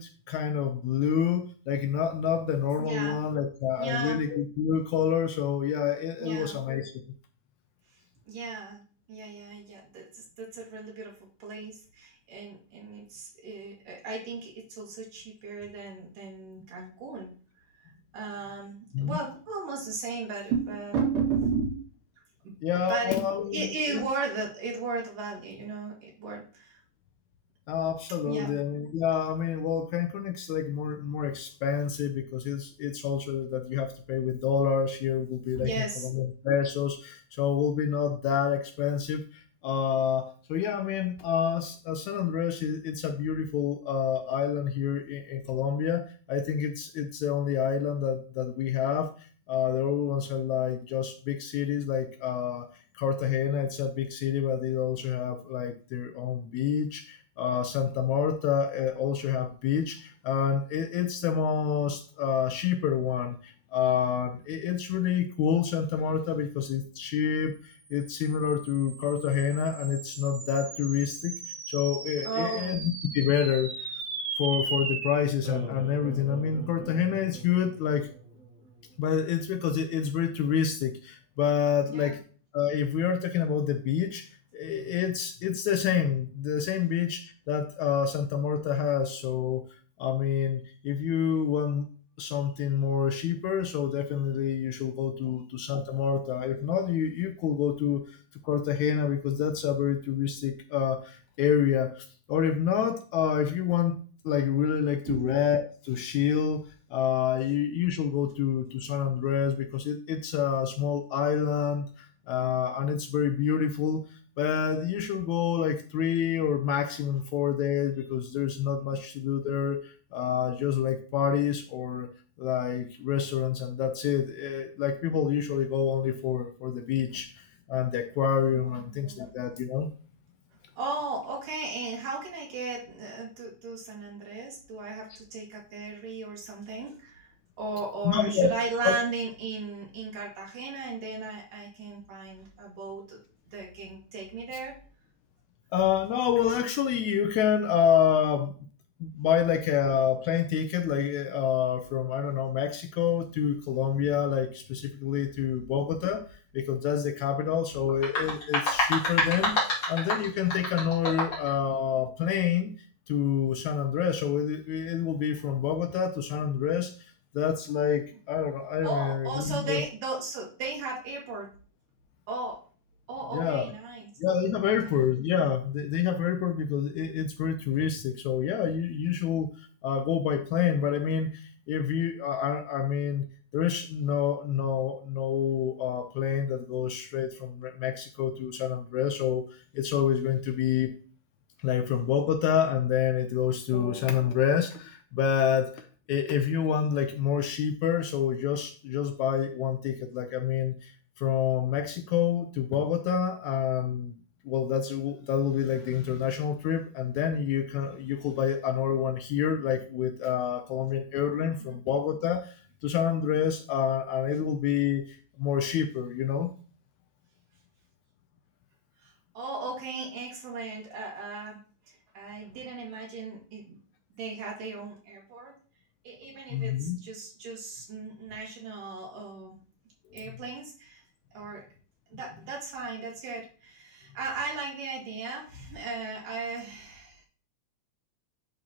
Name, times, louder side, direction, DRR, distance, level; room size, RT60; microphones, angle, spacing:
voice 1, 0.0-6.9 18.9-19.2 22.6-24.0 27.7-49.1 49.5-52.7 52.9-71.4 71.7-73.7 74.4-78.1 79.0-82.2 82.5-84.3 84.5-89.6 90.0-91.9 92.2-98.2 98.4-104.0 104.2-106.6 106.9-114.0 114.4-122.1 122.4-129.9 138.0-138.5 138.8-138.9 145.7-148.5 149.0-156.2 156.5-162.7 163.1-166.9 167.3-169.8 173.3-173.7 174.2-183.3 183.5-190.9 191.6-200.9 201.2-204.1 204.4-212.6 212.8-216.5 226.5-227.0 230.3-230.4, left 8 dB, 80° left, 7 dB, 1.7 m, -28 dB
voice 2, 2.8-3.2 3.8-4.2 6.2-6.6 8.3-8.8 9.1-11.1 11.4-17.3 17.8-21.8 22.4-22.5 22.9-23.2 23.5-26.8 28.3-28.6 35.6-36.1 72.2-72.8 81.9-82.2 95.3-95.4 105.1-105.3 128.6-129.2 130.8-137.3 137.6-143.2 143.5-144.8 168.8-171.5 172.3-172.6 173.1-174.1 174.9-175.0 211.6-211.8 219.0-221.6 221.9-223.8 224.1-225.5 226.0-229.6 230.1-231.0 231.3-231.6 232.1-237.2, right 4 dB, 85° right, -2 dB, 3.7 m, -35 dB
sound 1, 68.0-78.6, right 4 dB, 60° right, 2.1 m, -38 dB
sound 2, 157.9-161.5, left 2 dB, 40° left, 2.6 m, -28 dB
10.5 x 4.1 x 2.9 m, 0.39 s
omnidirectional pair, 3.7 m